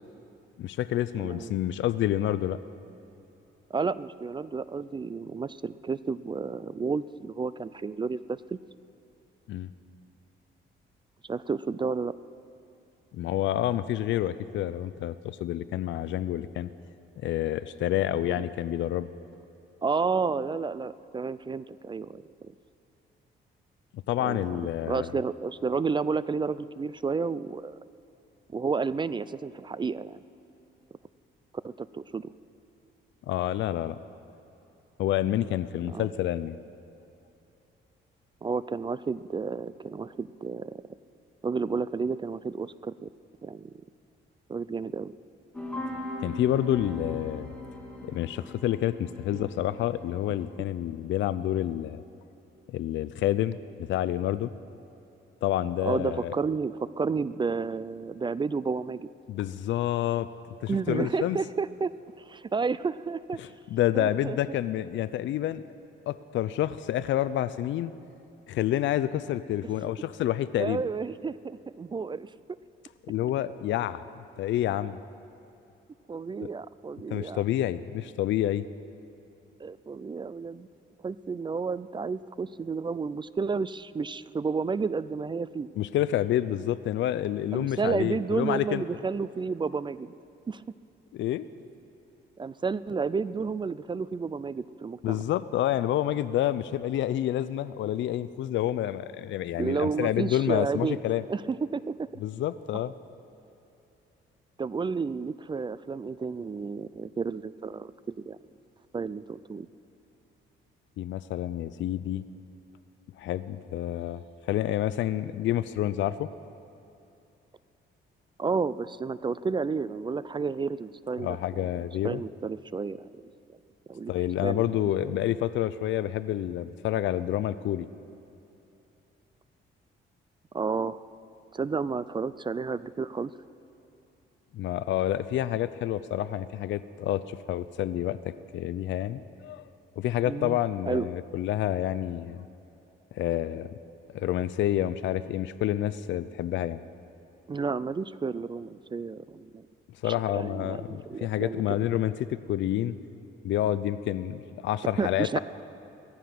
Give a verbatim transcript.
مش فاكر اسمه، بس مش قصدي ليوناردو، لا. اه لا مش ليوناردو، لا قصدي ممثل كريستوف وولتز اللي هو كان في انجلوريوس باستردز. مم. مش عارف تقصد ده ولا لا. ما هو اه ما فيش غيره اكيد كده، لو انت تقصد اللي كان مع جانجو، اللي كان آه، اشتراه او يعني كان بيدربه. اه لا لا لا تمام فهمتك، ايوه ايوه خلاص. وطبعا ال آه، اصل الر- اصل الراجل اللي انا بقول لك عليه ده راجل كبير شويه و... وهو الماني اساسا في الحقيقه يعني. كارتر تقصده. اه لا لا لا، هو الماني كان في اه المسلسل الماني. هو كان واخد آه، كان واخد آه، الراجل اللي بقول لك عليه ده كان واخد اوسكار يعني. راجل جامد قوي. كان في برضو ال- آه، من الشخصيات اللي كانت مستفزه بصراحه، اللي هو اللي كان اللي بيلعب دور ال- ال- الخادم بتاع ليوناردو. طبعا اه ده ده فكرني فكرني ب... بعبيد وبابا ماجد. بالظبط، انت شفت ولاد الشمس؟ ايوه. ده ده عبيد ده كان من يعني تقريبا اكتر شخص اخر اربع سنين خلاني عايز اكسر التليفون، او الشخص الوحيد تقريبا. ايوه مقرف. اللي هو يع انت ايه يا عم؟ فظيع انت مش فظيع. طبيعي، مش طبيعي. فظيع بجد. تحس ان هو انت عايز تخش تضربه. المشكله مش مش في بابا ماجد قد ما هي فيه. المشكله في عبيد بالظبط، يعني هو اللوم مش امثال عبيد عليه، دول اللوم هم عليك اللي انت. بيخلوا فيه بابا ماجد. ايه امثال العبيد دول هم اللي بيخلوا فيه بابا ماجد في المجتمع. بالظبط. اه يعني بابا ماجد ده مش هيبقى ليه اي لازمه ولا ليه اي نفوذ لو هو ما ما- يعني لو الامثال ما عبيد دول فيش ما سمعوش عبيد. الكلام. بالظبط اه. طب قول لي ليك في افلام ايه تاني غير اللي انت قلت لي يعني الستايل اللي انت قلته لي. في مثلا يا سيدي، بحب آه، خلينا يعني مثلا جيم اوف ثرونز، عارفه؟ اه بس ما انت قلت لي عليه، انا بقول لك حاجه غير الستايل اه ده حاجة يعني ستايل غيره. مختلف شويه يعني. لو ليك في ستايل انا ستايل برضو مختلف. بقالي فترة شوية بحب ال... بتفرج على الدراما الكوري. اه تصدق ما اتفرجتش عليها قبل كده خالص. ما اه لا، فيها حاجات حلوة بصراحة، يعني في حاجات اه تشوفها وتسلي وقتك بيها يعني. وفي حاجات مم. طبعا حلو. آه، كلها يعني آه، رومانسية ومش عارف ايه، مش كل الناس بتحبها يعني. لا ماليش في الرومانسيه بصراحة اه يعني ما في في حاجات، الافلام وبعدين وكده. رومانسية الكوريين بيقعد يمكن عشر حلقات.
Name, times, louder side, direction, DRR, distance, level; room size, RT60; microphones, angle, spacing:
voice 1, 0.6-2.6 9.5-9.7 13.1-16.7 17.2-19.1 24.1-25.1 33.3-34.0 35.0-36.6 46.2-47.5 48.0-52.0 52.7-54.5 55.4-56.3 59.3-60.3 60.6-61.4 63.4-65.6 66.1-67.9 68.5-70.8 73.1-74.0 74.4-75.0 77.1-78.7 85.8-88.8 91.1-91.5 95.0-101.2 102.2-102.9 111.0-112.2 113.2-116.3 121.2-122.2 124.1-127.9 134.5-139.7 140.0-142.5 143.1-143.8 144.1-146.8 150.0-152.9 153.4-155.4, left 12 dB, 70° left, 14 dB, 0.5 m, -28 dB
voice 2, 1.2-1.6 3.7-8.6 11.3-12.2 18.2-18.5 19.8-22.2 24.2-27.8 28.5-30.2 31.6-32.3 35.9-36.1 38.4-40.8 41.4-43.1 43.4-43.7 44.5-45.1 49.3-49.5 55.8-59.1 60.7-61.9 62.2-63.4 63.9-64.4 70.6-72.3 76.1-77.4 79.6-80.7 81.0-85.7 87.5-90.1 90.5-90.6 92.4-95.2 99.6-101.0 101.3-102.1 104.6-108.4 108.9-109.7 118.4-121.6 122.0-123.0 123.9-124.1 124.4-124.6 125.0-125.1 130.5-131.0 131.5-133.3 140.3-140.6 140.9-141.1 147.5-149.6 150.0-151.8 155.0-155.4, right 5 dB, 25° right, 17 dB, 0.4 m, -31 dB
sound 1, 45.5-50.5, left 2 dB, 5° left, 3.0 m, -39 dB
16.5 x 14.5 x 6.0 m, 2.9 s
cardioid pair, 90°, 20 cm